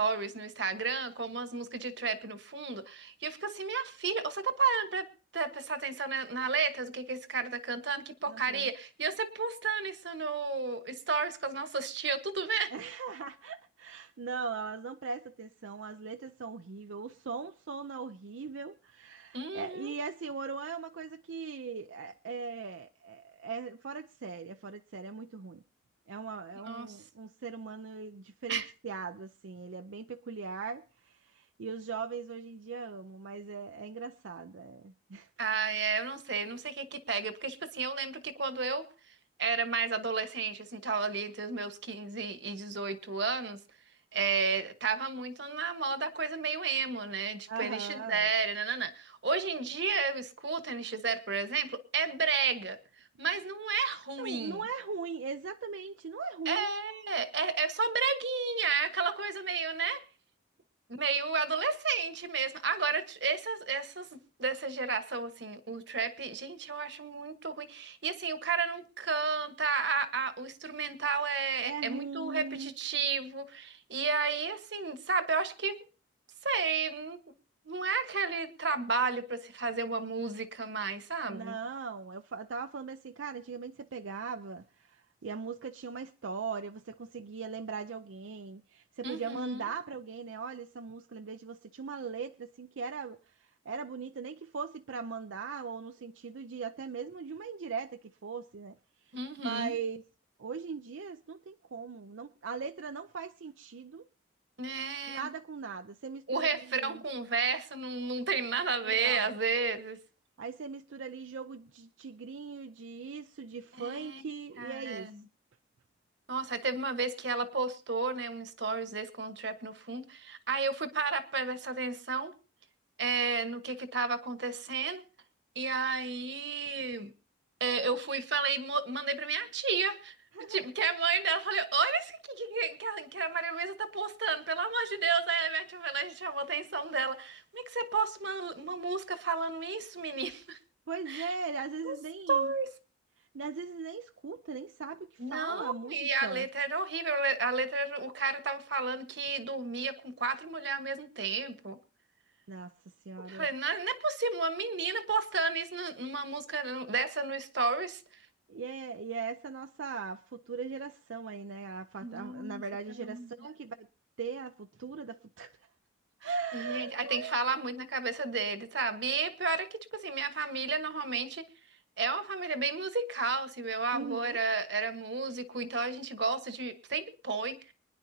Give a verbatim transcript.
stories no Instagram com umas músicas de trap no fundo, e eu fico assim, minha filha, você tá parando pra, pra prestar atenção na, na letra, do que, que esse cara tá cantando, que porcaria, uhum. E você postando isso no stories com as nossas tias, tudo vendo? Não, elas não prestam atenção, as letras são horríveis, o som, o som é horrível, uhum. é, e assim, o Oruan é uma coisa que é, é, é fora de série, é fora de série, é muito ruim. É, uma, é um, um ser humano diferenciado, assim, ele é bem peculiar e os jovens hoje em dia amam, mas é, é engraçado. É. Ah, é, eu não sei, não sei o que que pega, porque, tipo assim, eu lembro que quando eu era mais adolescente, assim, tava ali entre os meus quinze e dezoito anos, é, tava muito na moda a coisa meio emo, né? Tipo, N X Zero, nananã. Hoje em dia eu escuto N X Zero, por exemplo, é brega. Mas não é ruim. Não, não é ruim, exatamente, não é ruim. É, é, é só breguinha, é aquela coisa meio, né? Meio adolescente mesmo. Agora, essas, essas dessa geração, assim, o trap, gente, eu acho muito ruim. E assim, o cara não canta, a, a, o instrumental é, é, é muito repetitivo. E aí, assim, sabe, eu acho que, sei... Não é aquele trabalho para se fazer uma música mais, sabe? Não, eu tava falando assim, cara, antigamente você pegava e a música tinha uma história, você conseguia lembrar de alguém, você podia uhum. mandar para alguém, né? Olha, essa música, lembrei de você. Tinha uma letra, assim, que era, era bonita, nem que fosse para mandar, ou no sentido de até mesmo de uma indireta que fosse, né? Uhum. Mas hoje em dia não tem como. Não, a letra não faz sentido. É. Nada com nada. Você mistura o refrão ali, com o verso não, não tem nada a ver, não. Às vezes. Aí você mistura ali jogo de tigrinho, de isso, de funk, é, e é isso. Nossa, aí teve uma vez que ela postou, né, um stories desse com o trap no fundo. Aí eu fui parar para prestar atenção é, no que que tava acontecendo. E aí é, eu fui e falei, mandei pra minha tia. Tipo, que é mãe dela, falei, olha isso que, que, que, a, que a Maria Luísa tá postando, pelo amor de Deus, aí a minha tia foi lá e chamou a atenção dela. Como é que você posta uma, uma música falando isso, menina? Pois é, às vezes nem... Às vezes nem escuta, nem sabe o que fala. Não, a e a letra era horrível, a letra, o cara tava falando que dormia com quatro mulheres ao mesmo tempo. Nossa senhora. Eu falei, não, não é possível, uma menina postando isso numa música dessa no Stories... E é, e é essa nossa futura geração aí, né? A, a, na verdade, a geração que vai ter a futura da futura. Gente, aí tem que falar muito na cabeça dele, sabe? E pior é que, tipo assim, minha família normalmente é uma família bem musical, assim. Meu avô uhum. era, era músico, então a gente gosta de... Sempre põe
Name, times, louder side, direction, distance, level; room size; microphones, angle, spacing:
voice 1, 0.0-5.1 5.3-12.7 19.3-19.9 26.6-26.9 28.5-28.7 35.4-38.9 39.4-43.6 44.1-52.8 53.2-54.6 56.5-60.0 61.0-64.1 64.4-75.8 76.4-77.2 77.6-81.5 89.0-89.7 99.1-99.8 104.6-105.3 106.3-110.0 113.8-114.3 114.6-115.2 116.3-122.3 123.0-125.0 125.5-127.1 127.6-130.1 130.5-140.6 141.1-141.3 141.8-141.9 142.3-142.7 145.2-151.8 153.3-158.0 162.0-162.6 163.0-163.3 166.2-171.4 172.0-177.7, right 4 dB, 65° right, 1.3 m, -32 dB
voice 2, 8.3-8.7 12.7-25.6 26.1-35.3 47.5-48.3 54.2-56.7 71.6-72.7 81.3-93.2 93.7-98.8 99.4-100.0 100.4-104.1 105.1-107.0 108.8-109.3 110.4-115.1 130.4-130.6 140.9-142.5 143.3-146.5 152.5-152.7 153.1-153.5 158.5-163.9 164.2-165.5 166.2-167.4 173.9-174.4, right 5 dB, 85° right, 0.5 m, -39 dB
24.0 x 10.5 x 2.7 m
head